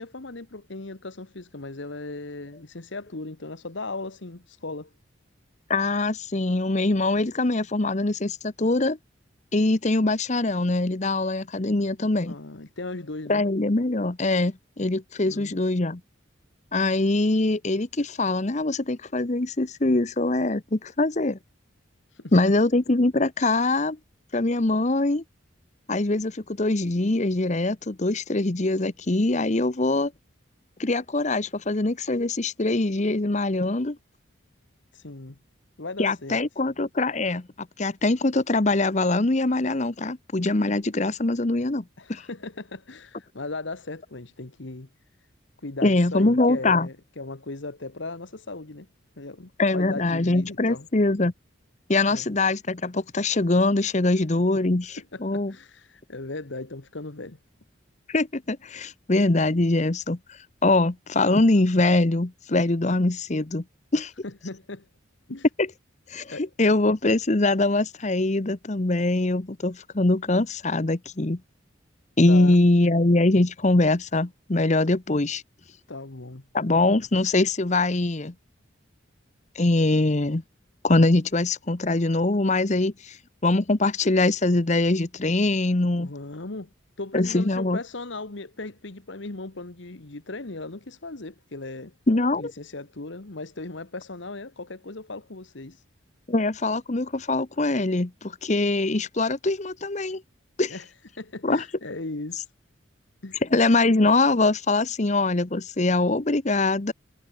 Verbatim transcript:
é formada em, em educação física, mas ela é licenciatura, então ela só dá aula, assim, de escola. Ah, sim. O meu irmão, ele também é formado em licenciatura e tem o bacharel, né? Ele dá aula em academia também. Ah, ele tem os dois, Pra né? ele é melhor. É, ele fez os Uhum. dois já. Aí ele que fala, né? Ah, você tem que fazer isso, isso, isso. Eu, é, tem que fazer. Mas eu tenho que vir pra cá, pra minha mãe. Às vezes eu fico dois dias direto, dois, três dias aqui. Aí eu vou criar coragem pra fazer nem que seja esses três dias malhando. Sim, vai E dar até certo. enquanto eu tra... é, porque até enquanto eu trabalhava lá, eu não ia malhar não, tá? Podia malhar de graça, mas eu não ia não. Mas vai dar certo, pô. A gente tem que cuidar É, disso vamos aí, que voltar. é, que é uma coisa até pra nossa saúde, né? É É qualidade de verdade, a vida gente e tal. precisa. E a nossa É, idade daqui a pouco tá chegando, chega as dores. Oh, é verdade, estamos ficando velho. verdade, Jefferson. Ó, falando em velho, velho dorme cedo. Eu vou precisar dar uma saída também. Eu tô ficando cansada aqui. Tá, E aí a gente conversa melhor depois, tá bom. tá bom? Não sei se vai, é, quando a gente vai se encontrar de novo, mas aí vamos compartilhar essas ideias de treino, Vamos. Tô esses precisando de um negócios. personal. Me- pe- Pedi pra minha irmã um plano de, de treino. Ela não quis fazer, porque ela é de Não, licenciatura. Mas teu irmão é personal, né? Qualquer coisa eu falo com vocês. é falar comigo que eu falo com ele, porque explora a tua irmã também. É isso. Se ela é mais nova, fala assim, olha, você é obrigada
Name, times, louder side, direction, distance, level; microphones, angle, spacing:
voice 1, 0.0-4.9 12.2-13.4 15.2-15.5 22.1-22.5 34.9-35.4 35.8-36.4 42.0-44.9 45.6-48.9 49.2-50.9 52.1-52.3 55.0-57.4 64.2-64.9 65.3-65.5 66.3-66.5 72.3-72.6 75.9-76.4 86.0-86.7 87.0-91.9 92.4-95.8 100.7-100.9 101.1-102.5 103.2-103.4, left 2 dB, 65° left, 1.4 m, -37 dB
voice 2, 5.7-9.0 9.5-12.4 13.3-16.0 16.7-21.4 22.3-24.0 24.3-25.2 25.9-30.1 30.8-34.0 36.0-41.8 42.1-42.2 45.8-46.9 49.6-51.3 51.9-55.5 58.1-60.2 60.6-63.6 63.9-64.1 65.6-65.7 66.1-71.4 72.2-75.4 76.5-78.3 79.5-80.4 80.8-83.2 83.4-86.1 87.1-87.8 92.1-92.5 96.3-100.2 100.6-100.7 101.4-101.6 103.4-106.9, left 2 dB, 35° left, 0.9 m, -23 dB
head